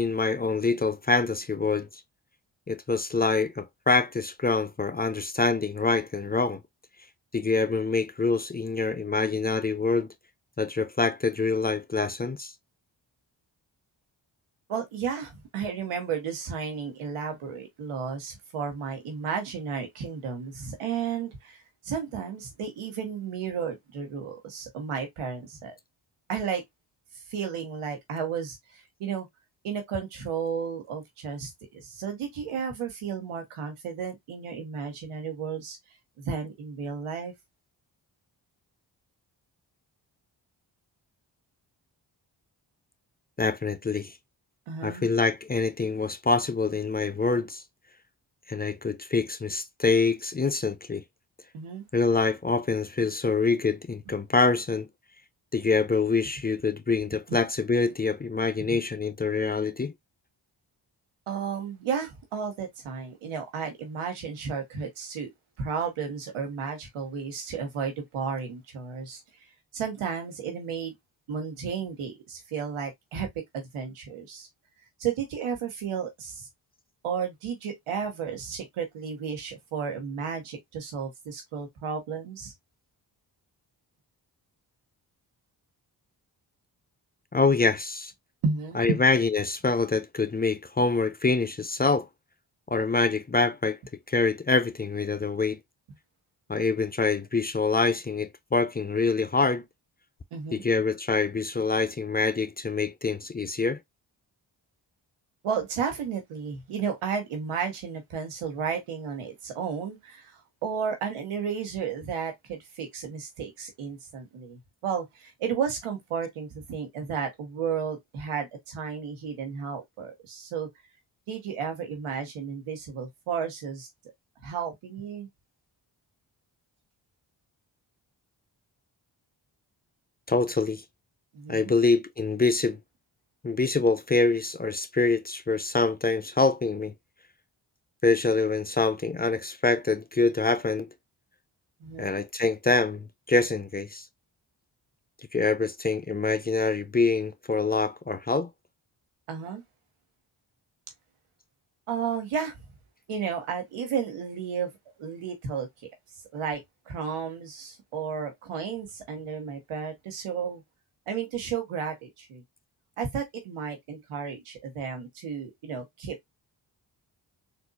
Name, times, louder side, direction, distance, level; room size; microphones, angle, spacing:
voice 1, 0.0-1.9 2.7-6.6 7.3-10.1 10.6-12.5 43.4-44.1 44.8-47.6 48.5-51.0 51.9-54.9 55.5-59.9 87.3-88.1 88.8-92.1 92.7-93.8 94.1-95.6 96.5-99.6 100.5-103.8 130.3-130.8 131.5-132.8 133.4-136.9 138.0-140.9 142.0-144.1 145.3-148.5, left 3 dB, 20° left, 0.4 m, -25 dB
voice 2, 14.7-25.7 26.3-26.6 27.3-29.3 29.6-35.8 36.2-37.3 44.7-45.1 51.5-51.9 57.3-57.4 58.7-58.8 61.3-65.3 65.6-69.2 69.7-70.9 71.3-74.5 75.0-76.5 77.0-82.5 88.4-89.0 100.3-100.6 105.4-120.7 121.3-123.9 124.4-125.3 131.3-131.7 141.8-142.2 149.3-149.6 151.9-152.5 153.1-154.7 155.0-155.7 156.3-156.6 156.9-160.6 161.1-162.4 163.0-166.3, right 6 dB, 90° right, 1.2 m, -33 dB
4.1 x 2.6 x 2.3 m
supercardioid pair, 40°, 49 cm